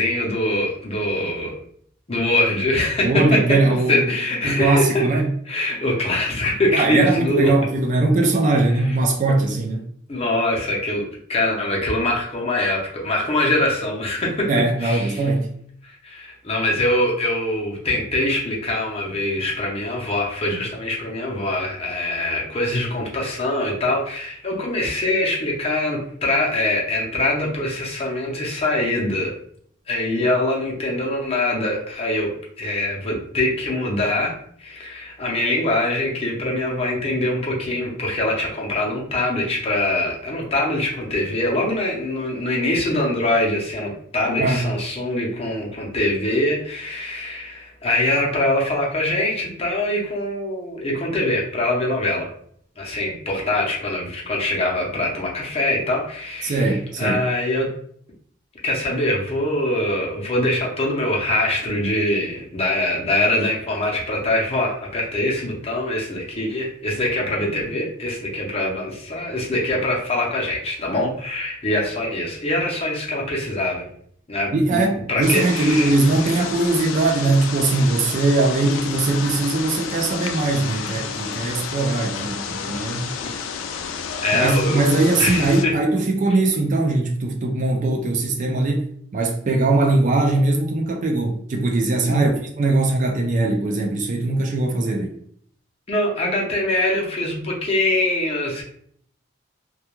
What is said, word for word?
Desenho do, do, do Word. O Word, aquele, o, o clássico, né? O clássico. Aí era muito legal, porque era um personagem, né? Um mascote, assim, né? Nossa, aquilo, caramba, aquilo marcou uma época, marcou uma geração. É, não, justamente. Não, mas eu, eu tentei explicar uma vez para minha avó, foi justamente para minha avó, é, coisas de computação e tal. Eu comecei a explicar entra, é, entrada, processamento e saída. Aí ela não entendendo nada. Aí eu é, vou ter que mudar a minha linguagem aqui para minha avó entender um pouquinho, porque ela tinha comprado um tablet para, era um tablet com T V, logo na- no, no início do Android, assim, era um tablet Ah, Samsung com, com T V. Aí era para ela falar com a gente e tal, e com, e com T V, para ela ver novela. Assim, portátil, quando, quando chegava para tomar café e tal. sei, sei. Aí eu, quer saber, vou, vou deixar todo o meu rastro de, da, da era da informática para trás. Vó, aperta esse botão, esse daqui, esse daqui é para ver T V, esse daqui é para avançar, esse daqui é para falar com a gente, tá bom? E é só isso. E era só isso que ela precisava, né? E é, Para quê? justamente, eles eles não têm a curiosidade, né? Tipo assim, você, além do que você precisa, você quer saber mais, né? Quer, quer explorar aquilo. Então, É, mas, mas aí o- assim, aí, aí tu ficou nisso então, gente, tu, tu montou o teu sistema ali, mas pegar uma linguagem mesmo tu nunca pegou. Tipo, dizer assim, ah, eu fiz um negócio em H T M L, por exemplo, isso aí tu nunca chegou a fazer, né? não, H T M L eu fiz um pouquinho, assim,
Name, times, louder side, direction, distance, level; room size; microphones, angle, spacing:
voice 1, 0.0-1.6 2.1-3.1 3.7-5.0 5.5-7.5 10.1-11.0 11.3-14.5 14.8-15.2 15.8-29.3 29.9-34.3 34.6-52.3 52.8-57.7 58.6-73.9 74.3-74.8 75.1-75.9 83.2-83.3 84.2-84.9 85.2-85.7 92.0-92.3 95.9-98.6, left 1 dB, 30° left, 0.6 m, -23 dB
voice 2, 3.0-4.1 4.4-5.3 6.7-9.9 14.5-15.5 44.4-44.7 56.4-57.2 74.5-83.1 84.3-92.3 92.6-95.1, right 2 dB, 40° right, 0.4 m, -20 dB
sound 1, 75.2-85.6, left 6 dB, 80° left, 0.3 m, -31 dB
2.3 x 2.2 x 2.9 m
head